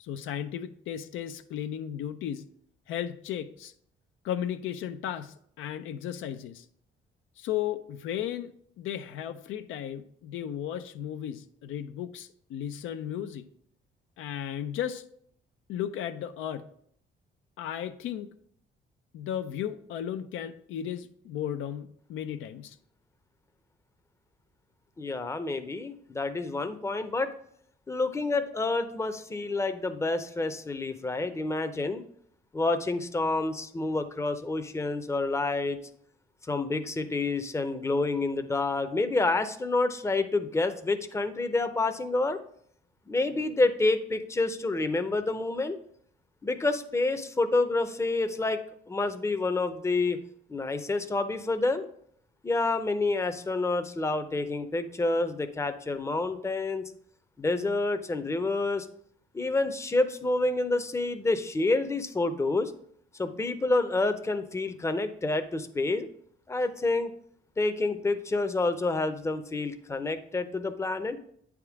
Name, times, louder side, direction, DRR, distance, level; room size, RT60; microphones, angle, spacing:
voice 1, 0.0-2.4 2.9-3.7 4.2-6.6 7.4-13.4 14.2-15.0 15.7-16.6 17.6-18.3 19.1-22.8, left 10 dB, 85° left, 10 dB, 0.5 m, -35 dB
voice 2, 25.0-27.3 27.9-32.0 32.5-35.8 36.5-42.4 43.1-45.8 46.4-50.2 50.5-51.8 52.4-56.9 57.4-58.9 59.3-62.7 63.2-66.1 66.5-67.1 67.6-71.2, left 2 dB, 15° left, 9 dB, 0.6 m, -28 dB
8.6 x 3.6 x 4.7 m, 0.66 s
cardioid pair, 90°, 20 cm